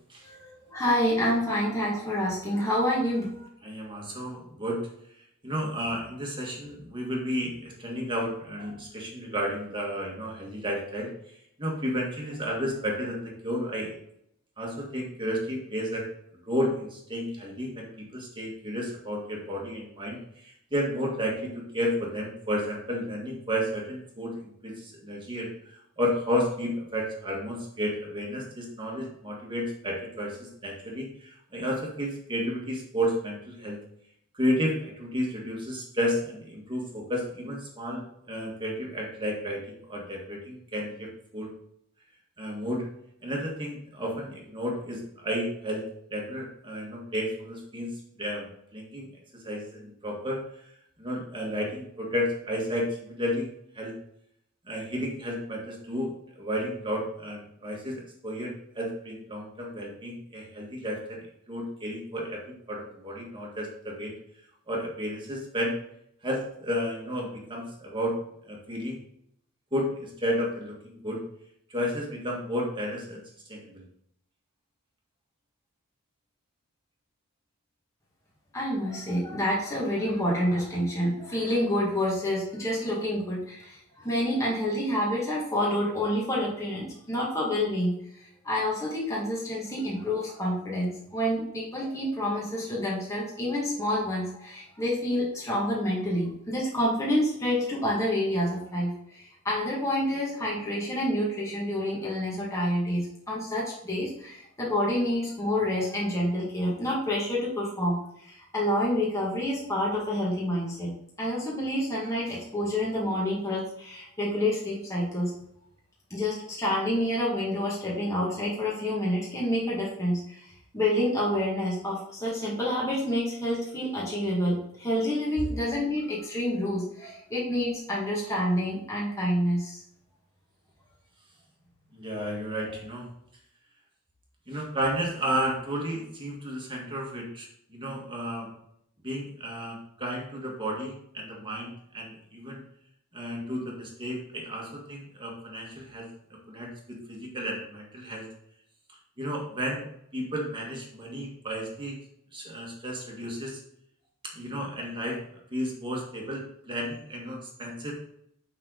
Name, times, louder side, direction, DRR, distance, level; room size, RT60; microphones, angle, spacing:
voice 1, 0.2-3.5 78.5-87.9 88.4-108.0 108.2-110.9 111.2-115.4 116.1-120.4 120.7-129.8, left 1 dB, 15° left, -5 dB, 2.0 m, -28 dB
voice 2, 3.6-4.9 5.1-14.0 14.6-16.1 16.5-33.8 34.3-41.5 42.4-42.9 43.2-50.7 51.0-53.5 53.7-54.0 54.6-65.8 66.2-68.2 68.4-69.0 69.7-71.2 71.7-73.2 73.5-73.8 131.9-133.1 134.5-138.5 139.0-142.6 143.1-146.1 146.5-146.7 147.1-148.3 149.2-149.9 150.1-152.0 152.3-153.6 154.3-157.9, equal, 20° right, -1 dB, 1.8 m, -32 dB
7.6 x 5.7 x 3.9 m, 0.72 s
head